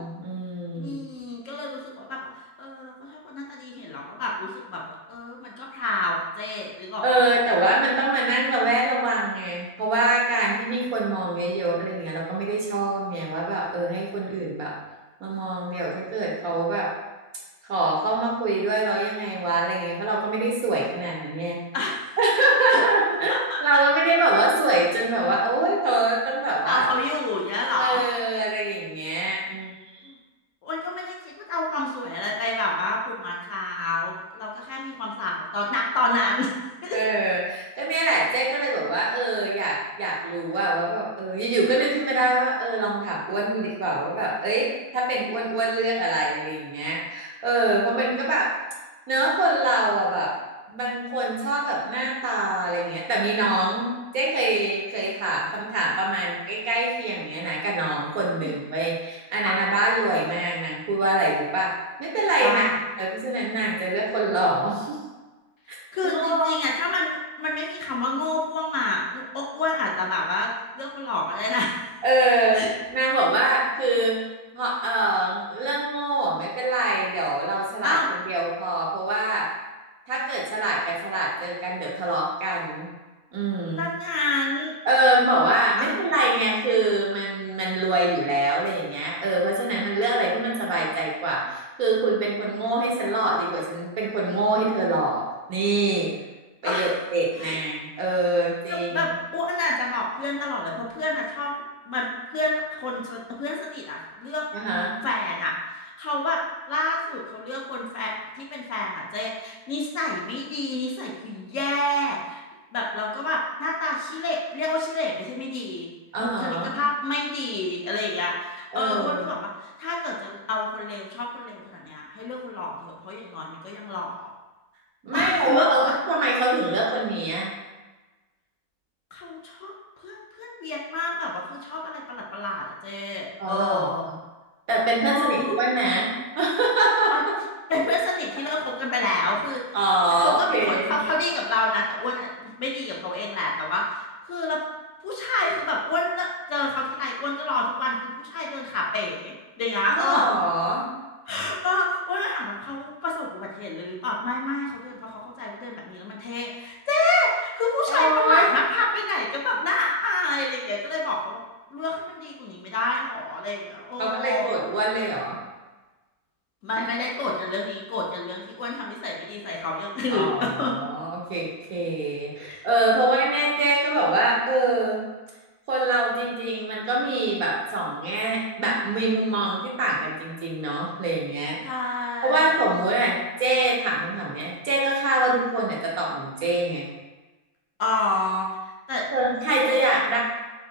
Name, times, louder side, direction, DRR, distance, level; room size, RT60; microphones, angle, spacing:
voice 1, 0.0-1.1 7.0-14.7 15.2-16.9 17.7-21.6 22.2-26.9 27.8-30.1 36.9-48.5 49.1-50.3 50.7-61.7 62.0-62.7 63.0-65.0 66.0-66.5 72.0-74.2 74.5-78.0 78.3-79.5 80.1-82.9 83.3-83.9 84.8-95.2 95.5-96.2 96.6-99.1 104.5-104.9 116.1-116.7 118.7-119.3 125.0-127.5 133.4-133.9 134.7-137.3 139.7-141.0 149.9-150.9 157.9-158.5 164.0-165.4 170.1-175.0 175.7-181.6 182.2-186.8 189.1-190.2, right 2 dB, 75° right, -3 dB, 1.4 m, -24 dB
voice 2, 0.7-2.3 2.6-7.2 21.7-22.1 22.7-22.9 23.3-23.6 26.6-28.0 30.6-36.5 36.8-37.0 58.4-58.5 59.4-59.6 62.4-62.8 65.9-71.9 72.5-72.7 77.8-78.1 83.8-84.7 85.8-86.0 96.6-96.9 97.4-97.6 98.7-101.5 101.9-102.1 102.3-104.4 105.0-106.4 106.7-112.4 112.7-115.9 116.2-124.3 125.1-126.0 129.1-129.7 130.0-134.1 135.1-135.5 137.1-137.2 137.7-139.8 140.2-144.6 145.0-150.3 151.3-161.4 161.7-164.5 166.6-170.7 172.5-172.7 172.9-173.1 181.6-182.4 187.8-188.5 188.9-189.0 189.5-189.9, left 2 dB, 65° left, -1 dB, 0.9 m, -28 dB
3.4 x 2.8 x 3.8 m, 1.1 s
omnidirectional pair, 1.5 m